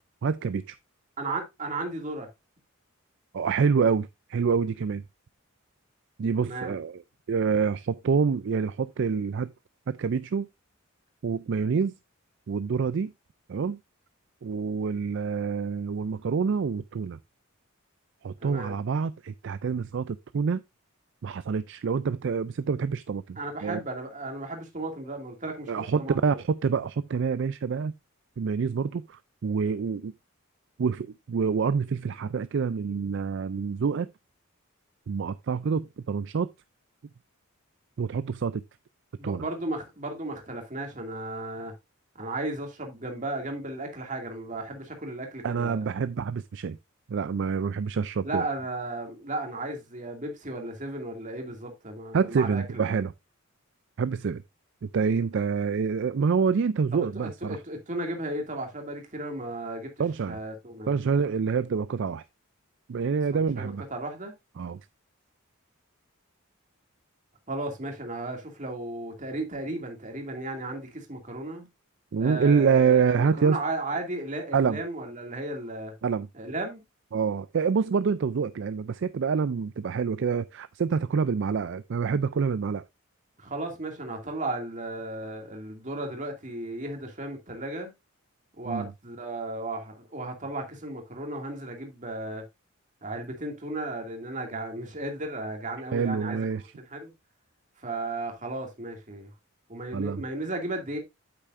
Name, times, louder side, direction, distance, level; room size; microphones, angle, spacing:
voice 1, 0.2-0.8 3.3-5.0 6.2-7.0 7.3-9.5 9.9-10.5 11.2-11.9 12.5-13.1 13.5-13.8 14.4-17.2 18.2-20.6 21.2-23.8 25.7-27.9 28.4-30.1 30.8-34.1 35.1-36.5 38.0-38.6 39.2-39.5 45.4-46.8 47.1-48.5 52.1-53.1 54.0-54.4 54.8-57.6 60.0-60.4 60.9-62.2 62.9-63.8 64.6-64.8 72.1-73.6 74.5-74.8 76.0-76.3 77.1-82.8 88.7-88.9 95.9-96.6 99.9-100.2, right 5 dB, 55° right, 0.4 m, -27 dB
voice 2, 1.2-2.3 6.4-6.8 18.4-18.8 23.4-26.4 39.2-41.7 42.2-45.8 48.2-52.9 56.9-59.9 60.3-60.9 63.3-64.3 67.5-71.7 72.2-75.9 76.3-76.8 83.4-87.9 88.6-92.4 93.0-96.5 96.9-97.1 97.8-99.3 99.7-101.0, right 2 dB, 35° right, 2.3 m, -35 dB
9.0 x 8.3 x 2.5 m
head